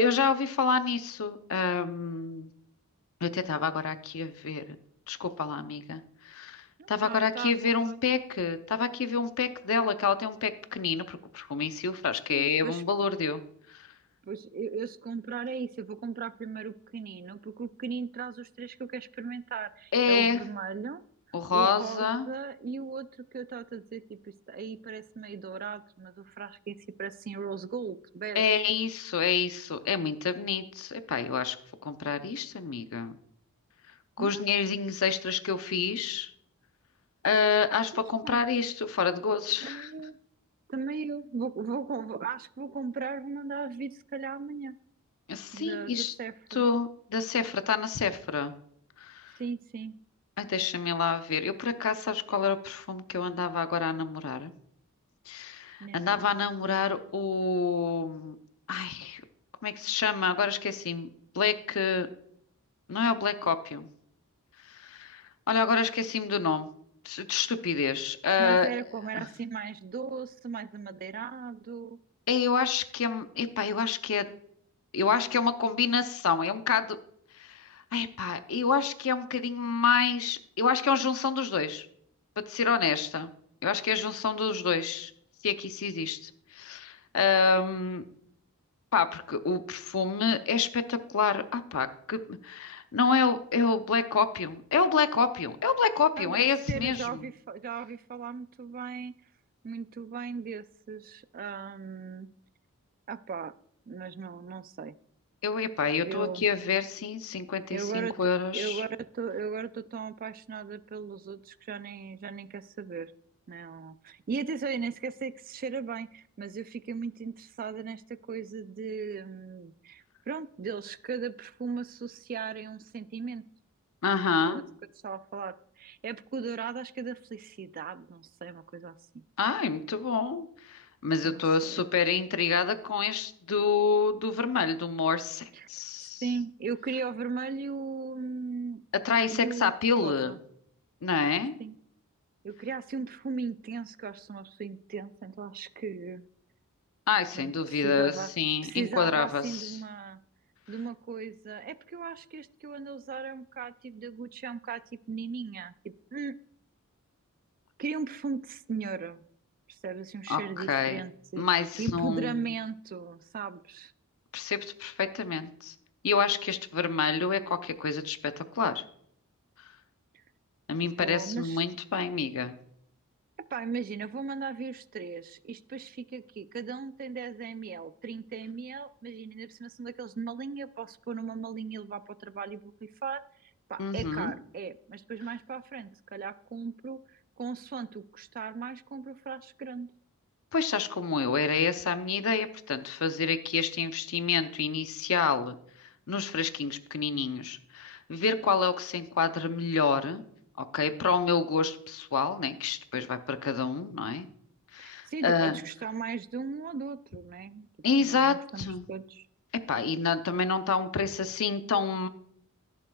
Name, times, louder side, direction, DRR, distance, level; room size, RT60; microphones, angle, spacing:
voice 1, 0.0-2.5 3.2-4.6 5.1-13.4 19.9-20.4 21.3-22.3 28.4-31.6 31.8-33.2 34.2-36.3 37.2-39.9 45.3-46.1 46.5-48.5 49.0-49.3 50.4-54.5 55.3-58.4 58.7-59.2 59.6-61.1 61.4-62.1 62.9-63.9 64.8-66.7 67.0-68.7 69.2-69.3 72.3-74.3 74.9-77.0 77.4-81.9 82.5-83.3 83.6-85.1 85.4-88.0 88.9-97.3 105.4-108.8 124.0-124.6 129.4-136.2 139.0-140.4 141.0-141.6 147.1-149.7 160.3-161.0 161.4-161.7 161.9-162.4 164.3-165.7 166.0-168.8 170.7-172.6 183.8-184.3 190.5-195.5 196.1-200.2 200.6-204.3 204.7-205.6 207.8-208.8 209.7-212.1, left 5 dB, 70° left, 11 dB, 0.6 m, -28 dB
voice 2, 6.8-8.0 12.3-12.8 14.2-21.0 21.5-23.1 23.3-28.6 34.2-34.5 37.9-38.4 39.6-40.2 40.7-44.7 45.5-46.7 49.4-50.0 55.8-56.3 68.4-72.0 96.2-99.1 99.6-102.3 103.1-103.5 103.9-105.0 106.0-106.5 107.7-113.1 113.5-123.4 124.4-124.6 125.0-129.2 131.2-131.8 135.5-135.7 136.2-138.8 139.3-139.7 140.0-140.4 141.6-141.8 142.4-146.3 147.3-147.5 147.8-148.3 148.6-150.2 150.7-154.8 155.1-156.3 157.8-159.2 159.8-163.9 170.8-171.6 173.5-183.2 183.7-187.0 187.4-189.9 204.8-207.7 208.0-209.2, right 5 dB, 40° right, 15 dB, 0.4 m, -37 dB
15.5 x 7.3 x 2.3 m, 0.65 s
head